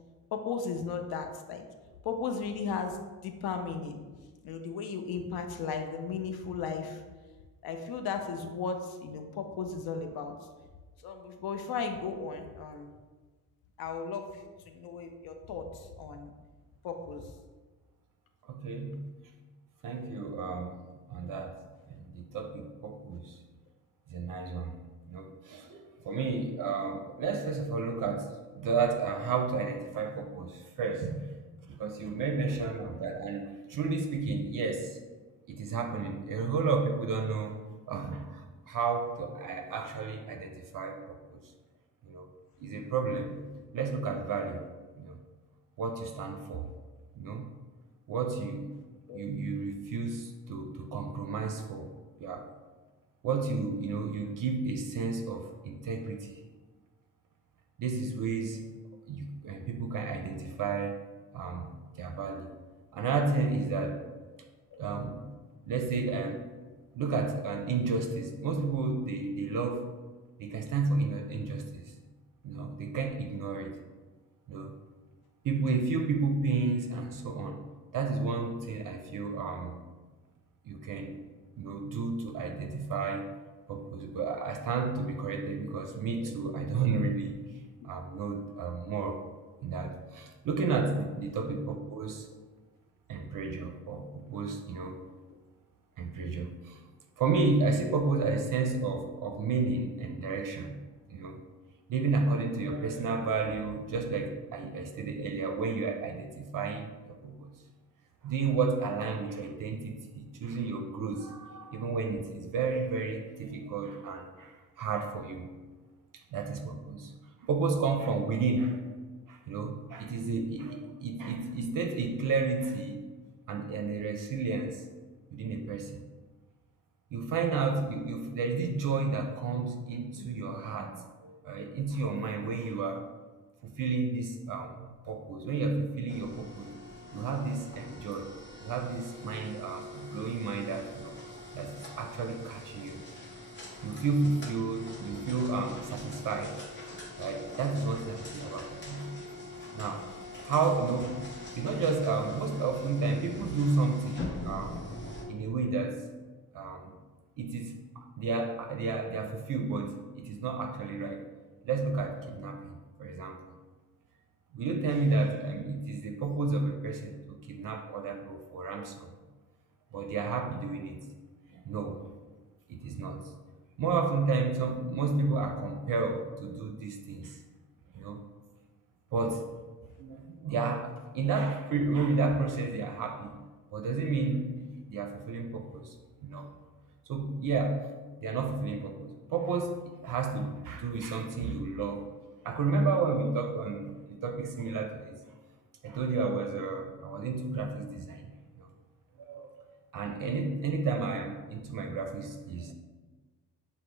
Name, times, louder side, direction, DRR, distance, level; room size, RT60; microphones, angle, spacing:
voice 1, 0.3-1.7 2.0-3.0 3.2-4.0 4.4-7.0 7.6-10.3 11.0-12.9 13.8-16.3 16.8-17.3 46.7-46.8 49.1-49.2 64.0-64.1 64.7-64.8 86.2-86.3 87.8-87.9 91.2-91.5, left 5 dB, 70° left, 5 dB, 0.5 m, -36 dB
voice 2, 18.5-19.0 19.8-20.7 21.1-21.6 21.9-23.4 24.1-24.8 25.1-28.3 28.5-31.3 31.7-35.0 35.5-37.6 37.9-41.4 42.0-42.3 42.6-43.4 43.7-44.6 45.0-45.1 45.8-46.7 47.2-47.5 48.1-48.7 49.1-51.9 52.2-52.5 53.2-56.4 57.8-58.7 59.1-61.0 61.3-62.5 62.9-64.0 64.8-65.3 65.6-66.4 66.9-69.9 70.4-71.9 72.4-73.7 74.5-74.7 75.4-77.6 77.9-79.8 80.6-81.2 81.6-83.3 83.7-87.4 87.8-89.2 89.6-92.3 93.1-95.0 96.0-96.8 97.2-100.8 101.1-101.4 101.9-107.5 108.2-115.5 116.3-117.1 117.4-118.9 119.3-123.0 123.5-124.8 125.3-126.0 127.1-133.1 133.6-136.7 137.1-138.3 138.6-141.2 141.5-143.0 143.7-146.6 147.2-149.1 149.7-150.1 150.4-151.2 151.5-154.8 155.3-156.0 156.5-157.0 157.4-161.2 161.6-162.7 163.0-163.5 164.5-169.2 169.9-171.0 171.5-172.1 172.7-173.3 173.8-177.4 177.9-178.2 179.1-179.5 180.0-183.4 183.7-186.0 186.2-186.5 187.1-187.9 188.2-192.0 192.4-195.2 195.8-198.3 198.6-198.7 199.3-199.5 199.9-202.7, right 4 dB, 55° right, 5 dB, 0.5 m, -32 dB
sound 1, 136.1-155.2, left 2 dB, 30° left, 1.1 m, -44 dB
5.9 x 2.1 x 3.2 m, 1.3 s
cardioid pair, 90°, 38 cm